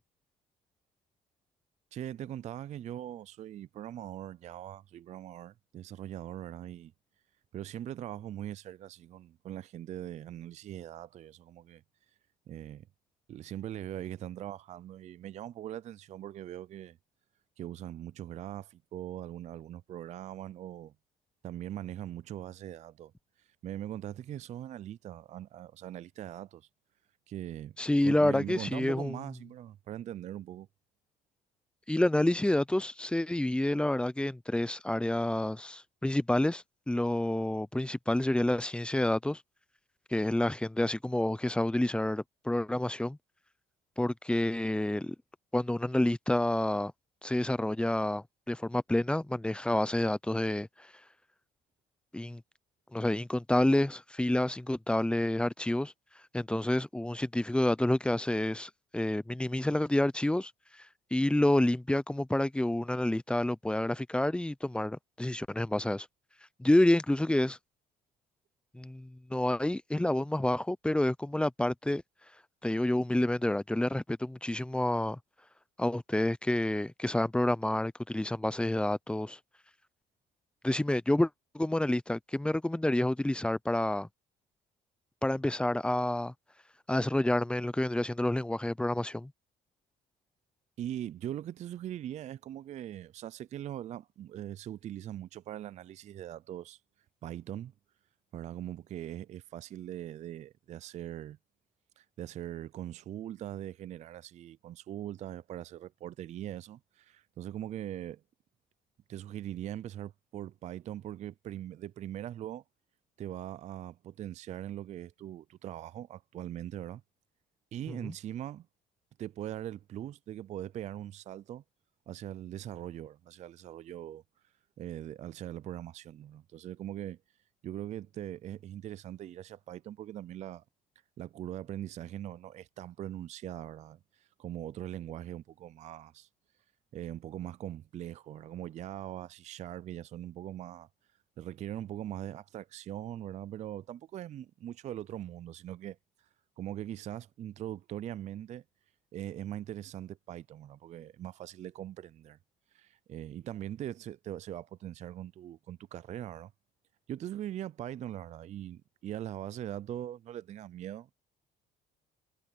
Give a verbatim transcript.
Che, te contaba que yo soy programador Java, soy programador, desarrollador, ¿verdad? Y, pero siempre trabajo muy de cerca así con, con la gente de análisis de datos y eso, como que eh, le- siempre les veo ahí que están trabajando y me llama un poco la atención porque veo que, que usan muchos gráficos, algunos, algunos programan o también manejan mucho base de datos. Me, me contaste que sos analista, an- a- o sea, analista de datos, que Sí, con- la me, verdad me que contás un sí, es poco más así un... para, para entender un poco. Y el análisis de datos se divide, la verdad que en tres áreas principales. Lo principal sería la ciencia de datos, que es la gente así como vos que sabe utilizar programación, porque el- cuando un analista se desarrolla de forma plena, maneja bases de datos de, in- no sé, incontables filas, incontables archivos. Entonces, un científico de datos lo que hace es eh, minimiza la cantidad de archivos y lo limpia como para que un analista lo pueda graficar y tomar decisiones en base a eso. Yo diría incluso que es, no hay eslabón más bajo, pero es como la parte, te digo yo humildemente, ¿verdad? Yo les respeto muchísimo a, a ustedes que, que saben programar, que utilizan bases de datos. Decime, yo por- como analista, ¿qué me recomendarías utilizar para, para empezar a, a desarrollarme en lo que vendría siendo los lenguajes de programación? Y yo lo que te sugeriría es como que, o sea, sé que lo, la- eh, se utiliza mucho para el análisis de datos Python, ¿verdad? Como porque es, es fácil de, de, de hacer, de hacer consultas, de generar así consultas, para hacer reportería, eso. Entonces como que te sugeriría empezar por Python porque prim- de primeras luego te va a potenciar en lo que es tu, tu trabajo actualmente, ¿verdad? Y Ujú. encima te puede dar el plus de que podés pegar un salto hacia el desarrollo, ¿verdad? Hacia el desarrollo, eh, de- hacia la programación, ¿verdad? Entonces, como que yo creo que te- es, es interesante ir hacia Python porque también la, la curva de aprendizaje no, no es tan pronunciada, ¿verdad? Como otros lenguajes un poco más, eh, un poco más complejos, ¿verdad? Como Java, C Sharp, que ya son un poco más, requieren un poco más de abstracción, ¿verdad? Pero tampoco es mu- mucho del otro mundo, sino que como que quizás introductoriamente eh, es más interesante Python, ¿verdad? Porque es más fácil de comprender. Eh, y también te, se, te- se va a potenciar con tu, con tu carrera, ¿verdad? Yo te sugeriría Python, la verdad. Y, y a la base de datos no le tengas miedo.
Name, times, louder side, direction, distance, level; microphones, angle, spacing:
voice 1, 1.9-6.9 7.5-11.8 12.5-12.9 13.3-17.0 17.6-20.9 21.4-23.1 23.4-26.7 27.3-27.8 28.0-30.7 90.8-96.8 97.2-97.7 98.3-101.4 102.0-108.2 109.1-112.6 113.2-117.0 117.7-118.7 119.2-121.6 122.1-124.2 124.8-127.2 127.6-130.6 131.2-136.3 136.9-140.9 141.4-146.0 146.6-148.6 149.1-152.4 152.7-156.5 157.1-161.1, right 11 dB, 45° right, 0.4 m, -41 dB
voice 2, 27.8-29.2 31.9-39.4 40.1-43.2 44.0-45.2 45.5-46.9 47.2-50.9 52.1-52.4 52.9-55.9 56.3-60.9 61.1-66.1 66.6-67.6 68.7-72.0 72.6-75.2 75.8-79.4 80.6-81.3 81.5-84.1 85.2-86.3 86.9-89.3 117.9-118.1, left 1 dB, 5° left, 0.6 m, -29 dB
cardioid pair, 110°, 17 cm